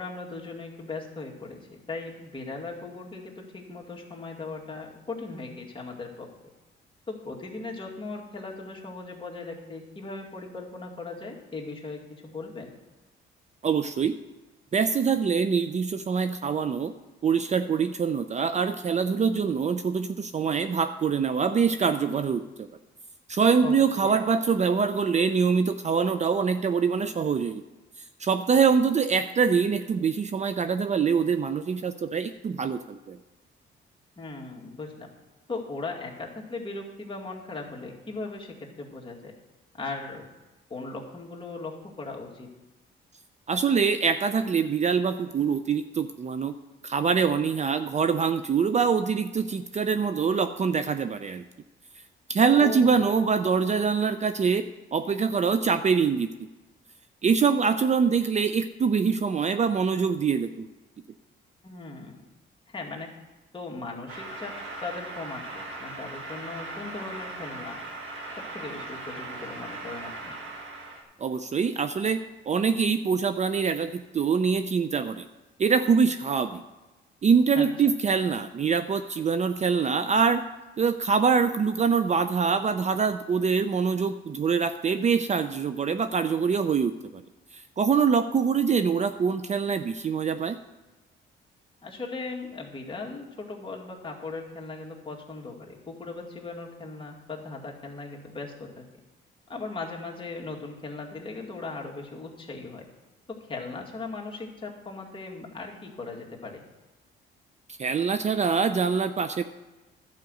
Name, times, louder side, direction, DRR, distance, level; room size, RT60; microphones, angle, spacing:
voice 1, 0.0-6.3 7.1-12.7 23.6-24.1 34.2-35.1 35.5-39.4 39.7-40.3 40.7-42.5 52.5-53.0 61.6-62.2 62.7-63.1 63.5-64.5 64.8-67.8 68.4-70.3 77.5-77.7 91.8-98.8 99.5-102.9 103.3-106.6, left 3 dB, 25° left, -2 dB, 2.2 m, -38 dB
voice 2, 13.6-14.2 14.7-16.9 17.2-22.7 23.3-27.6 28.2-33.2 43.5-46.5 46.8-51.4 52.3-54.6 54.9-56.3 57.2-60.7 71.2-72.2 72.5-75.2 75.6-76.6 77.2-80.4 80.8-87.2 87.8-90.6 107.8-109.4, right 6 dB, 35° right, 10 dB, 0.5 m, -24 dB
sound 1, 64.1-71.0, right 2 dB, 85° right, 1.5 m, -39 dB
11.5 x 5.1 x 7.8 m, 1.1 s
cardioid pair, 90°, 20 cm